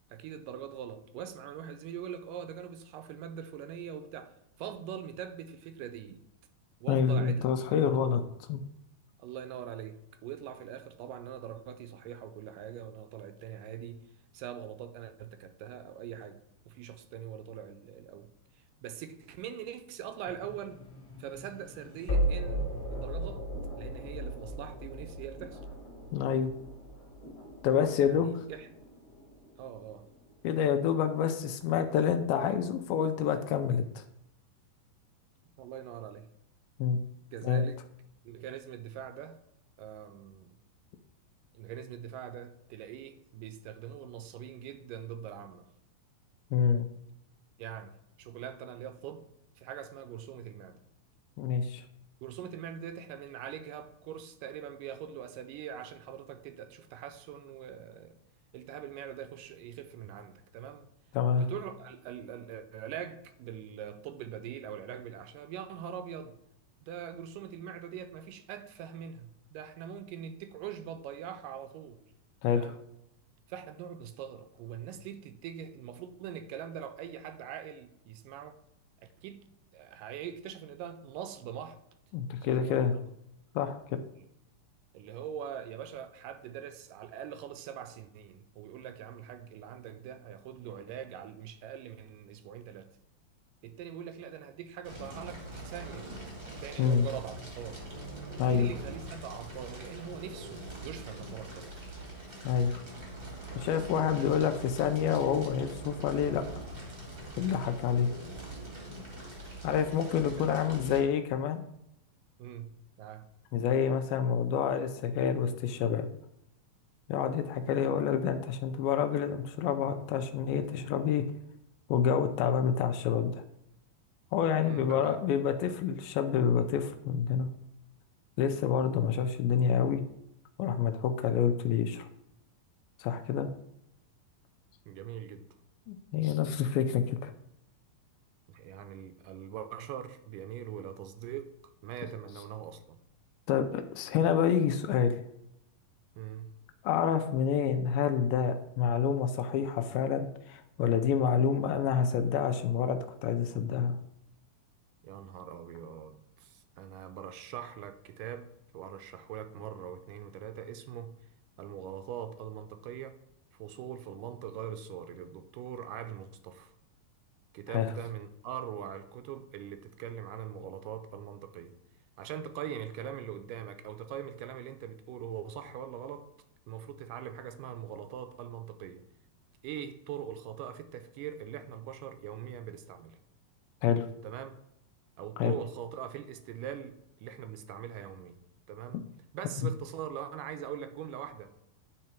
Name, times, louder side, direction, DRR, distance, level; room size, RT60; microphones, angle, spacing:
voice 1, 0.1-6.2 6.8-7.4 7.7-8.0 9.2-14.1 14.3-18.3 18.6-20.9 21.2-22.7 22.9-23.4 23.8-25.6 28.0-28.7 29.6-30.1 35.6-36.3 37.3-37.8 38.2-39.4 39.8-40.6 41.5-45.7 47.6-49.3 49.6-50.8 52.2-58.2 58.5-60.9 61.3-66.4 66.8-72.0 72.5-72.8 73.5-78.6 79.0-79.4 79.7-81.8 82.4-83.0 84.2-84.3 84.9-92.9 93.6-96.1 96.6-97.9 98.5-102.1 104.0-104.3 107.9-108.0 110.5-110.8 112.4-113.3 124.6-125.2 134.9-135.5 138.5-143.0 146.2-146.6 155.0-161.2 161.6-163.2 163.6-166.7 167.5-171.7 172.2-176.3 176.7-179.0 179.6-183.2 184.2-184.5 185.2-188.4 188.7-189.1 189.3-191.5, right 9 dB, 80° right, 9 dB, 2.0 m, -42 dB
voice 2, 6.9-8.2 8.5-8.6 26.1-26.5 27.6-28.4 30.4-34.0 36.8-37.0 37.4-37.6 46.5-46.9 51.4-51.8 61.1-61.5 72.4-72.7 82.1-83.0 83.6-84.0 96.8-97.1 98.4-98.7 102.4-102.8 103.6-106.5 107.4-108.1 109.6-111.6 113.5-116.1 117.1-121.3 121.9-123.4 124.3-127.5 128.4-130.1 130.6-132.1 133.0-133.5 135.9-137.3 143.5-145.2 146.8-154.0 167.7-167.9 183.8-184.1 185.4-185.5, left 7 dB, 90° left, 6 dB, 2.4 m, -28 dB
sound 1, 20.2-31.3, right 1 dB, 35° left, 2.7 m, -37 dB
Fire, 94.8-111.0, right 1 dB, 30° right, 1.1 m, -43 dB
10.0 x 3.7 x 4.4 m, 0.79 s
omnidirectional pair, 4.1 m